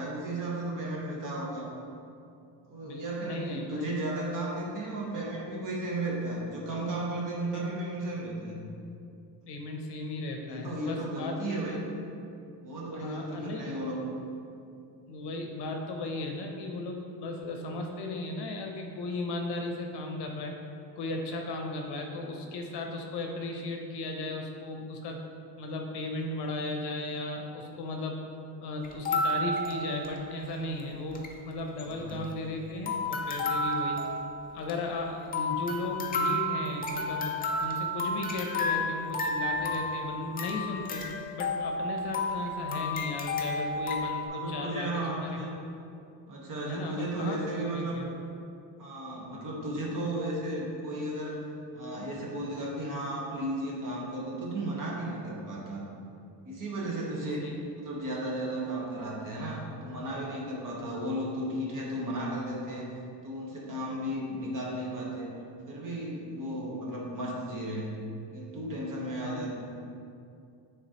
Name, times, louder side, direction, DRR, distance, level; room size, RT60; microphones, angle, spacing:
voice 1, 0.0-1.7 2.7-8.6 10.5-11.8 12.6-14.0 31.8-32.2 44.3-45.5 46.3-48.0 48.8-51.4 51.7-55.8 56.4-57.5 57.8-62.9 63.2-65.3 65.7-68.0 68.3-69.5, right 1 dB, 40° right, -4 dB, 1.3 m, -34 dB
voice 2, 2.8-3.9 7.5-7.6 9.5-11.5 12.9-14.0 15.1-20.5 21.0-25.2 25.6-28.2 28.6-34.0 34.5-41.0 41.3-45.5 46.7-47.4 47.6-48.1 57.4-57.6 69.1-69.4, left 2 dB, 55° left, 2 dB, 0.8 m, -36 dB
sound 1, 28.8-30.5 30.8-30.9 31.1-31.3 31.8-32.6 32.9-44.3, left 2 dB, 20° left, 0.4 m, -32 dB
9.1 x 3.8 x 2.9 m, 2.5 s
cardioid pair, 155°, 49 cm